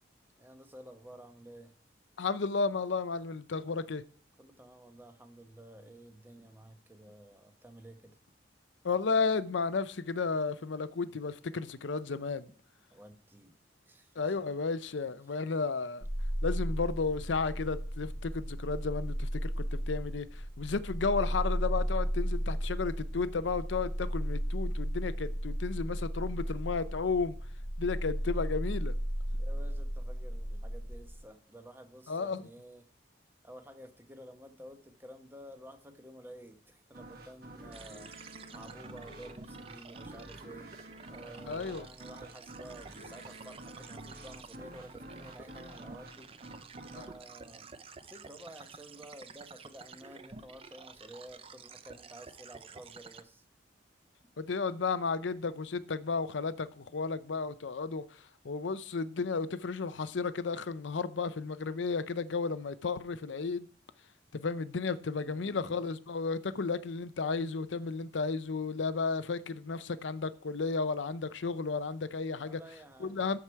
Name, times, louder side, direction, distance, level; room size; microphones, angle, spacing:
voice 1, 0.4-1.7 4.4-8.2 11.1-11.2 12.9-13.5 13.8-14.4 28.3-28.4 29.4-32.8 33.4-38.1 38.5-40.7 41.1-47.7 48.0-53.4 65.2-65.7 72.5-73.2, right 1 dB, 10° right, 0.9 m, -52 dB
voice 2, 2.2-4.0 8.8-12.5 14.2-16.1 16.4-27.4 27.8-28.9 32.1-32.5 41.5-41.9 47.0-47.1 54.4-63.7 64.3-72.6 73.0-73.4, left 4 dB, 75° left, 0.6 m, -33 dB
sound 1, 16.0-31.2, equal, 5° left, 1.8 m, -34 dB
sound 2, 36.9-48.4, right 1 dB, 55° right, 1.3 m, -50 dB
sound 3, 37.7-53.2, right 5 dB, 30° right, 0.5 m, -51 dB
13.0 x 4.8 x 4.6 m
head